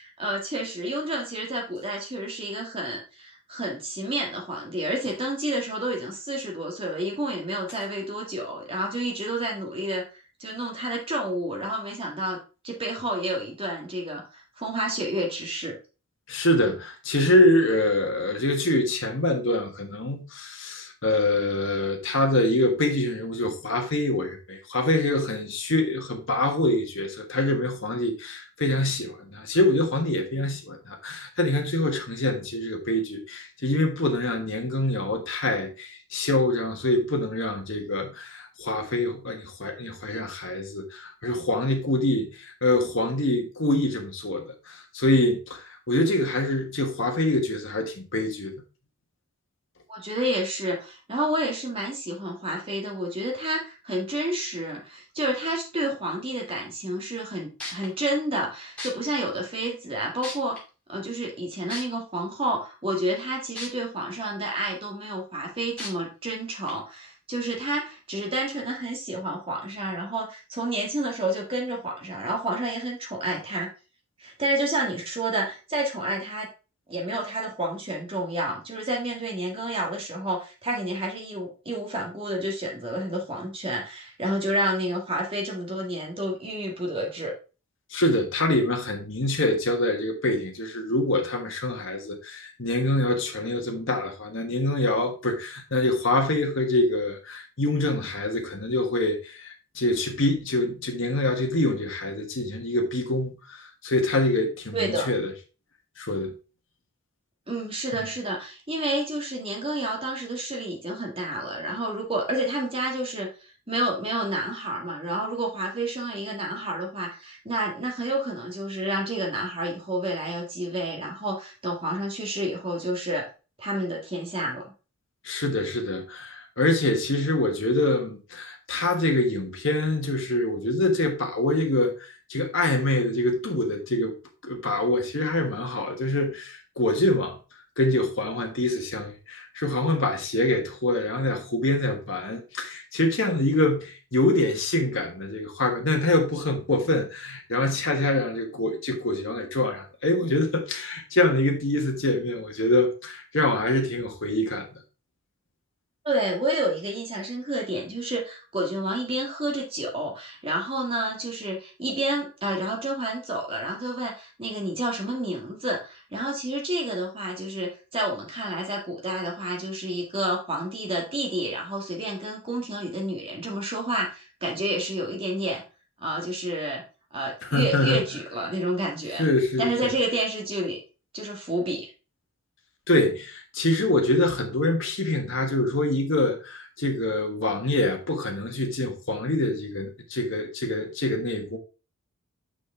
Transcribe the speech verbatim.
呃，确实，雍正其实在古代确实是一个很很勤勉的皇帝，而且登基的时候都已经四十多岁了，一共也没有在位多久，然后就一直都在努力的就弄他的政务，然后没想到这背后也有一段这个风花雪月之事。是的，其实呃，这个剧前半段可能，呃，他的一个悲剧性人物就是华妃，我认为华妃是一个很虚、很跋扈的一个角色，他认为皇帝非常喜欢他，其实我觉得皇帝也非常喜欢他，但你看最后呈现的其实是个悲剧，就因为不能让年羹尧太嚣张，所以不能让这个华妃呃你怀你怀上孩子，而是皇帝故地呃皇帝故意这么做的。所以我觉得这个还是这个华妃这个角色还是挺悲剧的。我觉得也是，然后我也是蛮喜欢华妃的，我觉得她很真实，就是她对皇帝的感情是很很真的，就不像有的妃子啊，包括呃，就是以前的那个皇后，我觉得她其实对皇上的爱都没有华妃这么真诚，就是她只是单纯的很喜欢皇上，然后从年轻的时候就跟着皇上，然后皇上也很宠爱她，但是就像你说的，再宠爱他也没有他的皇权重要。就是在面对年羹尧的时候，他肯定还是义无义无反顾的就选择了他的皇权，然后就让那个华妃这么多年都郁郁不得志。是的，它里面很明确的交代这个背景，就是如果他们生孩子，年羹尧权力又这么大的话，那年羹尧不是，那这个华妃和这个雍正的孩子可能就会这个去逼，就就年羹尧去利用这个孩子进行一个逼宫，所以他这个挺对的。明确的说的。嗯，是的，嗯。是的，因为就是年羹尧当时的势力已经很大了，然后如果而且他们家就是没有没有男孩儿嘛，然后如果华妃生了一个男孩儿的话，那那很有可能就是让这个男孩儿以后未来要继位，然后等皇上去世以后就是他们的天下了。是的，是的，而且其实我觉得他这个影片，就是我觉得这个把握这个这个暧昧的这个度的这个呃把握，其实还是蛮好的。就是果郡王跟这个嬛嬛第一次相遇，是嬛嬛把鞋给脱了，然后在湖边在玩。其实这样的一个有点性感的这个画面，但是他又不很过分，然后恰恰让这个果这果郡王给撞上了。哎，我觉得这样的一个第一次见面，我觉得让我还是挺有回忆感的。对，我也有一个印象深刻的点，就是果郡王一边喝着酒，然后呢，就是一边呃，然后甄嬛走了，然后就问那个你叫什么名字？然后其实这个的话，就是在我们看来，在古代的话，就是一个皇帝的弟弟，然后随便跟宫廷里的女人这么说话，感觉也是有一点点啊、呃就是呃越越矩了那种感觉。是但是在这是是，个电视剧里，就是伏笔。对，其实我觉得很多人批评他，就是说一个这个王爷不可能去进皇帝的这个这个这个这个内宫。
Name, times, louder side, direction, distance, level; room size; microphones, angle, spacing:
voice 1, 0.0-10.0 10.4-12.4 12.6-15.7 49.9-60.5 60.9-73.7 74.2-76.5 76.9-87.3 104.7-105.1 107.5-123.2 123.6-124.6 156.0-175.6 176.0-176.8 177.1-179.3 179.6-180.8 181.1-181.9, right 1 dB, 25° right, 1.8 m, -29 dB
voice 2, 16.3-42.3 42.6-48.6 87.9-105.3 106.0-106.3 107.9-108.0 125.2-131.9 132.3-134.1 134.4-137.4 137.8-154.7 177.4-178.0 179.2-179.7 182.9-191.6, left 2 dB, 60° left, 1.4 m, -25 dB
sound 1, 57.2-57.3 57.6-57.9 58.8-58.9 59.6-59.7 60.2-60.6 61.7-61.8 63.6-63.7 64.2-64.3 65.8-65.9 66.7-66.8, left 2 dB, 5° left, 2.5 m, -34 dB
6.4 x 6.3 x 3.3 m
head